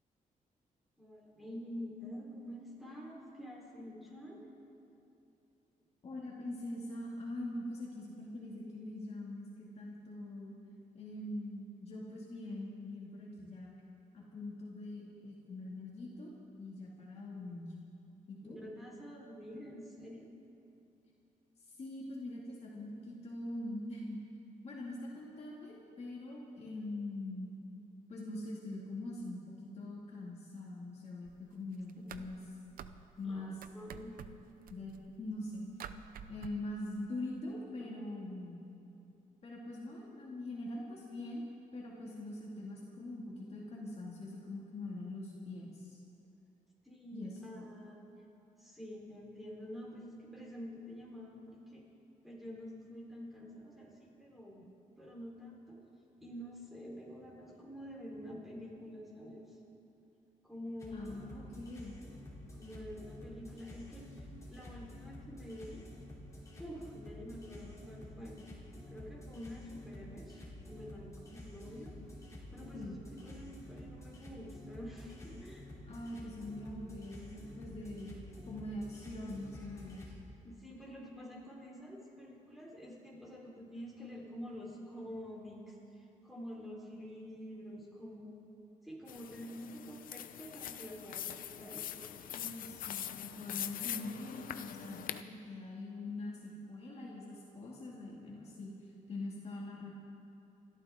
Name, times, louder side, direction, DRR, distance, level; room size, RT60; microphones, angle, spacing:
voice 1, 1.0-4.5 18.4-20.3 32.0-32.2 33.2-34.2 46.8-48.1 48.6-51.8 52.2-54.7 55.0-55.8 56.2-59.6 60.4-61.1 62.5-65.8 66.6-68.4 68.9-71.9 72.5-75.7 80.4-88.3 88.8-92.3, equal, ahead, -4 dB, 4.0 m, -48 dB
voice 2, 6.0-9.5 9.8-10.5 10.9-13.7 14.1-17.7 18.3-18.6 21.6-24.2 24.6-27.5 28.1-32.4 33.2-33.6 34.7-35.7 36.3-38.7 39.4-41.4 41.7-46.0 47.1-47.3 60.9-62.0 72.7-73.0 75.9-78.2 78.5-80.1 92.3-99.9, left 2 dB, 45° left, -4 dB, 2.4 m, -43 dB
sound 1, 31.3-31.5 31.8-33.3 33.6-35.4 35.8-36.5, right 9 dB, 85° right, 0.6 m, -49 dB
sound 2, 60.8-80.2, left 1 dB, 20° left, 3.2 m, -50 dB
sound 3, 89.1-95.2, left 10 dB, 75° left, 0.6 m, -43 dB
28.0 x 12.5 x 3.7 m, 2.7 s
cardioid pair, 135°, 15 cm